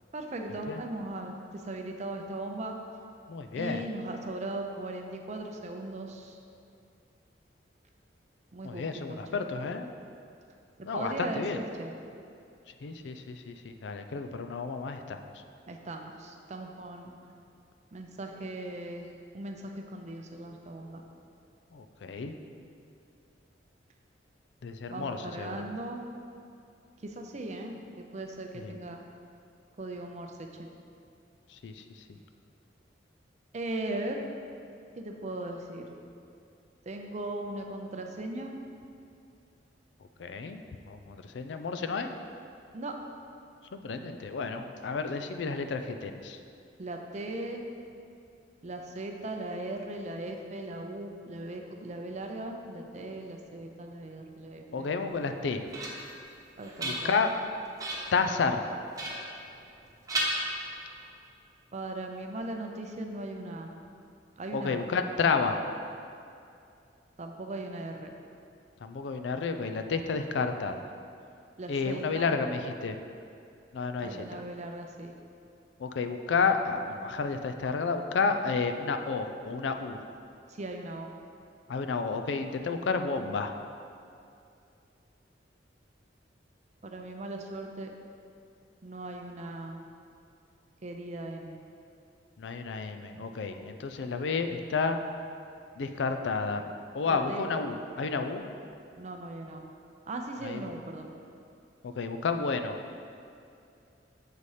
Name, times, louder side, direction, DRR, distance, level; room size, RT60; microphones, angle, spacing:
voice 1, 0.1-2.8 3.5-6.4 8.5-9.4 10.8-11.9 15.7-17.1 17.9-19.1 19.3-21.0 24.9-26.0 27.0-29.0 29.8-30.7 33.5-34.3 35.0-35.9 36.9-38.5 42.7-43.0 46.8-47.6 48.6-54.9 56.6-57.2 61.7-63.7 64.4-64.9 67.2-68.1 71.6-72.3 74.0-75.1 80.5-81.1 86.8-87.9 88.8-89.8 90.8-91.6 97.0-97.5 99.0-99.6 100.1-101.1, right 2 dB, 40° right, 3 dB, 0.5 m, -38 dB
voice 2, 3.3-3.8 8.6-9.9 10.8-11.6 12.8-15.2 21.7-22.3 24.6-25.6 28.5-28.7 31.5-31.8 32.1-32.2 40.2-40.6 40.9-42.1 43.7-46.4 54.7-55.7 56.8-57.3 58.1-58.6 64.5-65.6 68.8-70.9 71.7-73.0 73.7-74.4 75.8-80.0 81.7-83.5 92.4-95.0 95.8-96.7 96.9-98.5 100.4-100.6 101.8-102.8, left 4 dB, 75° left, 7 dB, 0.4 m, -31 dB
sound 1, 55.2-56.2 56.6-57.4 57.8-58.2 58.9-59.8 60.1-61.0, right 1 dB, 20° right, 1.0 m, -34 dB
6.7 x 4.2 x 4.8 m, 2.5 s
head